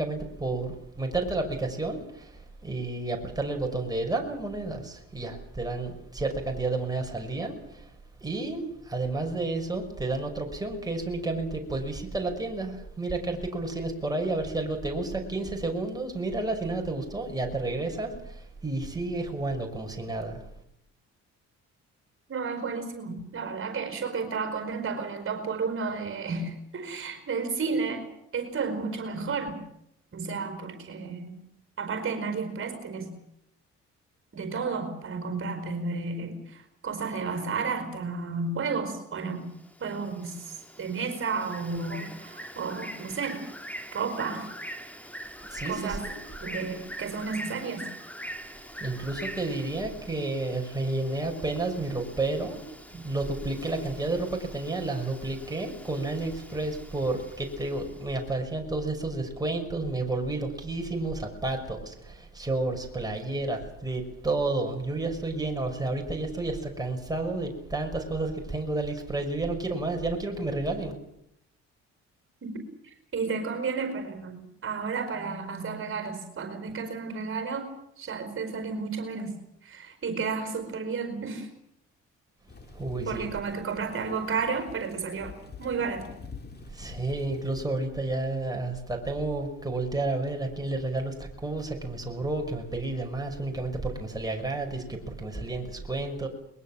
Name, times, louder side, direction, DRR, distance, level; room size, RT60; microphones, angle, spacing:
voice 1, 0.0-7.9 8.2-20.4 45.4-46.2 46.7-46.8 48.8-52.6 52.9-70.9 82.7-83.3 86.7-96.3, right 2 dB, 15° right, 2 dB, 5.9 m, -31 dB
voice 2, 22.3-28.1 28.3-29.6 30.1-31.4 31.8-33.1 34.3-39.5 39.8-43.4 43.9-44.5 45.6-46.1 46.4-47.8 72.4-72.5 73.1-77.7 78.0-81.5 83.1-86.1, right 4 dB, 45° right, 6 dB, 4.8 m, -32 dB
Bird, 39.4-58.2, equal, 5° left, 2.9 m, -44 dB
Thunder / Rain, 82.5-87.7, left 4 dB, 35° left, 2.6 m, -47 dB
22.5 x 21.5 x 7.5 m, 0.77 s
cardioid pair, 90°, 30 cm